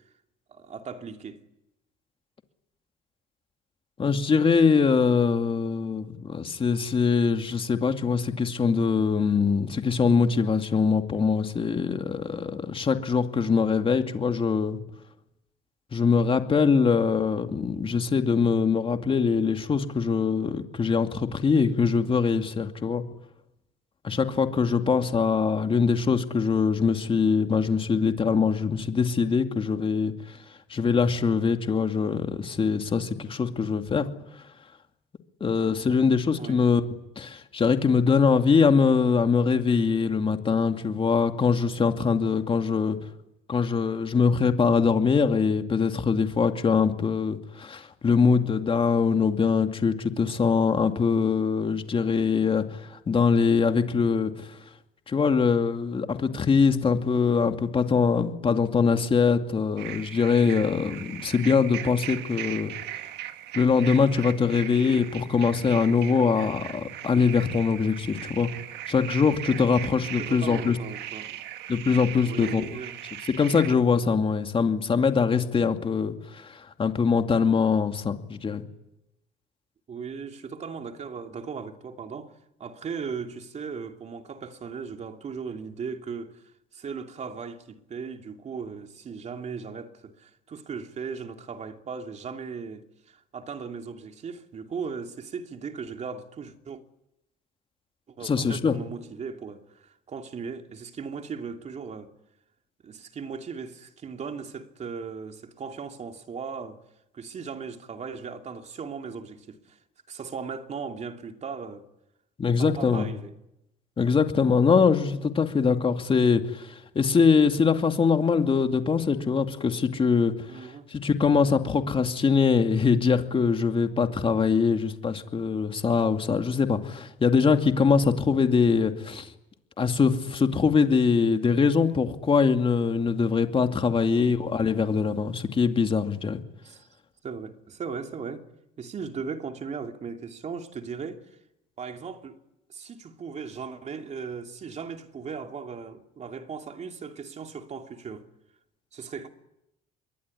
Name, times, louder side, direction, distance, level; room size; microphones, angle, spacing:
voice 1, 0.5-1.4 24.8-25.1 36.4-36.6 70.2-71.4 72.3-73.0 79.9-86.4 86.7-96.8 98.2-102.1 102.8-106.8 107.1-109.8 110.1-111.9 112.6-113.3 120.4-120.9 133.9-134.4 136.6-136.9 137.2-138.5 138.8-141.2 141.8-142.4 142.7-148.3 148.9-149.3, right 5 dB, 40° right, 2.8 m, -37 dB
voice 2, 4.0-14.8 15.9-23.0 24.0-30.1 30.7-34.1 35.4-36.8 37.2-43.0 43.5-52.8 53.1-54.5 55.1-62.7 63.5-68.5 68.9-70.8 71.7-72.6 73.4-78.6 98.2-98.8 112.4-113.1 114.0-129.3 129.8-136.4, left 5 dB, 30° left, 2.5 m, -23 dB
sound 1, 59.8-73.7, right 12 dB, 80° right, 1.7 m, -39 dB
26.5 x 22.0 x 10.0 m
cardioid pair, 110°, 17 cm